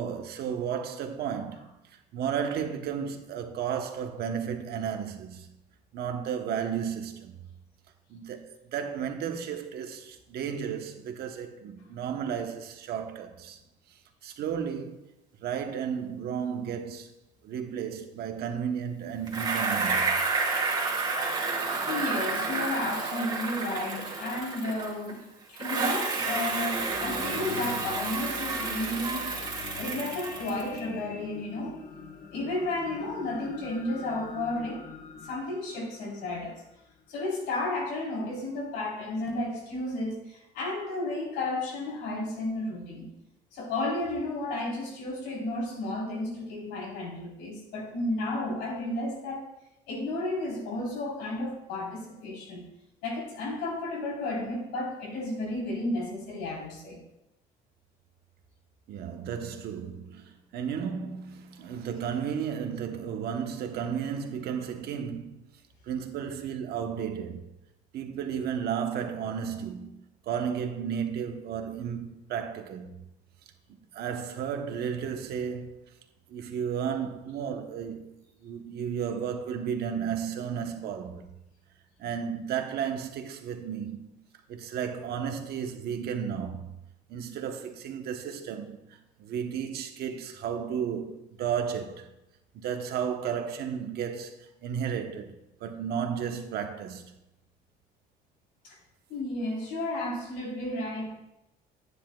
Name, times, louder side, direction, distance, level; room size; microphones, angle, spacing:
voice 1, 0.0-5.5 5.9-7.3 8.1-13.6 13.9-15.1 15.4-17.1 17.4-20.3 58.9-65.4 65.9-67.5 67.9-70.0 70.3-72.9 73.7-75.9 76.3-78.1 78.4-81.3 82.0-84.1 84.5-86.8 87.1-92.1 92.5-97.1, right 8 dB, 70° right, 1.2 m, -33 dB
Bicycle, 19.3-25.1 25.6-30.8, right 3 dB, 25° right, 2.5 m, -30 dB
voice 2, 21.9-25.2 25.5-29.3 29.7-31.8 32.3-34.8 35.2-36.6 37.1-43.1 43.5-49.5 49.9-52.7 53.0-57.0 98.6-98.8 99.1-101.2, left 2 dB, 90° left, 4.0 m, -33 dB
sound 1, 26.7-37.0 37.6-37.7, left 5 dB, 55° left, 1.1 m, -44 dB
12.5 x 9.9 x 2.4 m
cardioid pair, 110°, 17 cm